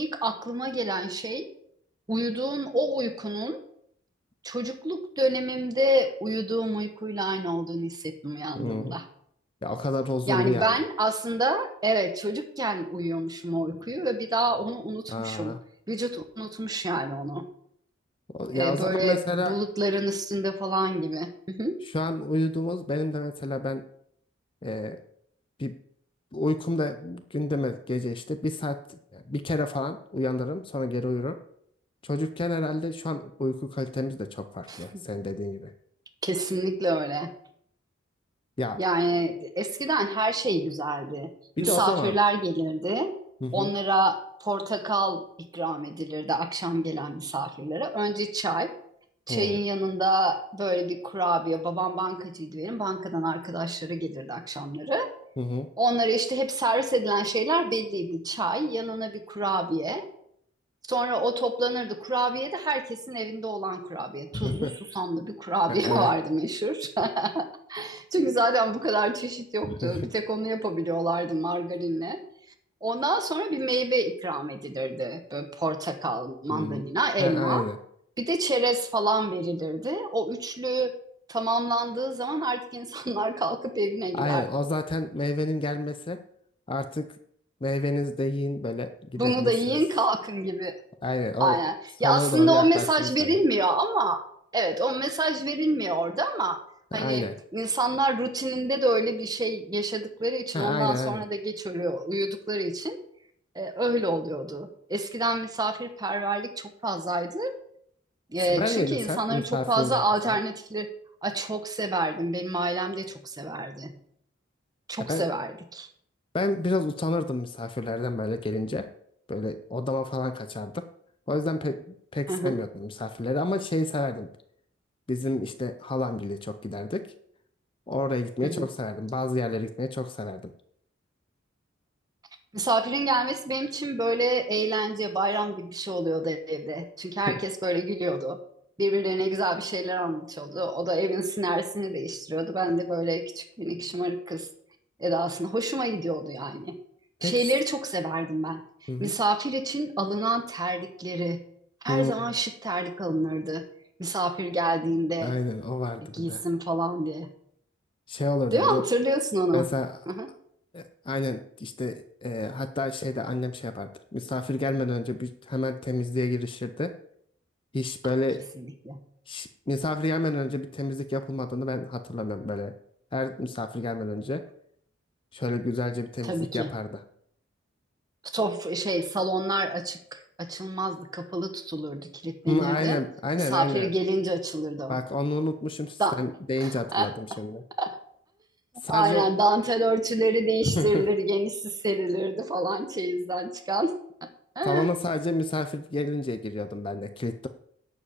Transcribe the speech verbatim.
İlk aklıma gelen şey uyuduğun o uykunun çocukluk dönemimde uyuduğum uykuyla aynı olduğunu hissettim Hı. uyandığımda. Ya o kadar huzurlu Yani yani. ben aslında evet çocukken uyuyormuşum o uykuyu ve bir daha onu unutmuşum. Ha. Vücut unutmuş yani onu. O- Ya o Ee, zaman böyle mesela bulutların üstünde falan gibi. Hı hı. şu an uyuduğumuz benim de mesela ben e, bir uykumda günde mi- gece işte bir saat bir kere falan uyanırım sonra geri uyurum. Çocukken herhalde şu an uyku kalitemiz de çok farklı senin dediğin gibi. Kesinlikle öyle. Ya Yani eskiden her şey güzeldi. bir de o zaman Misafirler gelirdi. hı hı, Onlara portakal ikram edilirdi akşam gelen misafirlere. Önce çay. hı, Çayın yanında böyle bir kurabiye. Babam bankacıydı benim. Bankadan arkadaşları gelirdi akşamları. hı hı, Onlara işte hep servis edilen şeyler belliydi. Çay, yanına bir kurabiye. Sonra o toplanırdı. Kurabiye de herkesin evinde olan kurabiye. Tuzlu, susamlı bir kurabiye evet. vardı meşhur. Çünkü zaten bu kadar çeşit yoktu. Bir tek onu yapabiliyorlardı margarinle. Ondan sonra bir meyve ikram edilirdi. Böyle portakal, Hı hı. mandalina, E, elma. Aynen. Bir de çerez falan verilirdi. O üçlü tamamlandığı zaman artık insanlar kalkıp evine Aynen o giderdi. zaten meyvenin gelmesi artık meyvenizi de yiyin böyle Bunu da yiyin gidebilirsiniz. kalkın gibi. Aynen o Aynen. Ya sona doğru aslında o mesaj yaklaştığımız zaman. verilmiyor ama evet o mesaj verilmiyor orada ama hani Aynen. insanlar rutininde de öyle bir şey yaşadıkları Ha, için ondan aynen sonra aynen. da geç ölüyor uyudukları için e, öyle oluyordu. Eskiden misafirperverlik çok fazlaydı. E, Sever Çünkü miydin sen insanların çok misafir fazla falan? alternatifleri. Ay, çok severdim. Benim ailem de çok severdi. Ya Çok ben severdik. ben biraz utanırdım misafirlerden böyle gelince. Böyle odama falan kaçardım. O yüzden pek pek Hı hı. sevmiyordum misafirleri ama şeyi severdim. Bizim işte halamgile çok giderdik. Oraya Hı gitmeyi hı. çok severdim. Bazı yerlere gitmeyi çok severdim. Misafirin gelmesi benim için böyle eğlence, bayram gibi bir şey oluyordu evde. Çünkü herkes böyle gülüyordu. Birbirlerine güzel bir şeyler anlatıyordu. O da evin sinersini değiştiriyordu. Ben de böyle küçük minik şımarık kız edasında hoşuma gidiyordu yani. Peki. Şeyleri çok severdim ben. Hı hı. Misafir için alınan terlikleri. Her zaman Hı. şık terlik alınırdı. Misafir geldiğinde Aynen o vardı bir de. giysin falan diye. Şey Değil mi? olurdu bu Hatırlıyorsun onu. mesela Hı hı. e, aynen işte e, hatta şeyde annem şey yapardı. Misafir gelmeden önce bir hemen temizliğe girişirdi. Hiç böyle Kesinlikle. hiç- misafir gelmeden önce bir temizlik yapılmadığını ben hatırlamıyorum böyle. Her misafir gelmeden önce şöyle güzelce bir Tabii temizlik ki. yapardı. Sof şey salonlar açık açılmazdı, kapalı tutulurdu, Hı, kilitlenirdi. aynen aynen Misafir aynen. gelince açılırdı o. Bak onu unutmuşum Da sen deyince hatırladım şimdi. Aynen, Sadece dantel örtüleri değiştirilir, yenisi serilirdi falan çeyizden çıkan. salona sadece misafir gelince giriyordum ben de kilitli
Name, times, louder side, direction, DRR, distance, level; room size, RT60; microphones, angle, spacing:
voice 1, 0.0-1.5 2.1-3.6 4.4-9.0 10.3-15.5 15.9-17.4 18.5-19.2 19.5-21.8 34.7-34.8 36.2-37.3 38.8-41.3 41.6-43.1 43.5-48.7 49.3-55.1 55.8-60.0 60.9-64.7 64.9-72.2 72.8-77.6 78.2-80.9 81.3-84.5 89.2-90.8 91.4-91.7 92.0-94.2 94.5-96.6 96.9-103.0 103.5-107.5 108.3-110.9 111.2-114.0 114.9-115.9 122.3-122.6 128.4-128.7 132.5-138.4 138.8-144.5 145.0-146.8 147.2-148.6 149.0-151.4 151.8-153.6 154.0-155.3 156.1-157.3 158.5-159.7 160.1-160.3 168.6-169.0 176.2-176.7 178.2-183.0 183.4-185.0 186.0-186.2 186.6-187.1 187.8-188.0 188.9-193.9 194.6-194.9, right 1 dB, 20° right, 9 dB, 1.0 m, -27 dB
voice 2, 8.6-9.0 9.6-10.8 15.1-15.6 18.3-19.5 21.8-23.8 24.6-25.0 25.6-25.7 26.3-31.4 32.0-35.7 38.6-38.8 41.6-42.2 43.4-43.7 49.3-49.6 55.4-55.7 64.3-64.7 65.7-66.1 69.8-70.1 76.5-76.8 77.2-77.8 84.2-86.2 86.7-87.1 87.6-89.5 91.0-91.6 92.0-93.4 96.9-97.4 100.5-101.2 108.5-110.4 115.1-115.2 116.3-118.9 119.3-120.8 121.3-124.3 125.1-127.0 127.9-130.5 147.2-147.3 148.9-149.1 151.9-152.3 155.2-156.4 158.1-158.8 159.5-160.0 160.7-166.9 167.7-168.4 169.3-172.7 173.1-174.4 175.3-177.0 182.5-183.9 184.9-187.6 188.8-189.3 190.7-191.0 194.6-197.5, left 2 dB, 25° left, 10 dB, 0.5 m, -29 dB
11.5 x 5.0 x 8.4 m, 0.68 s
head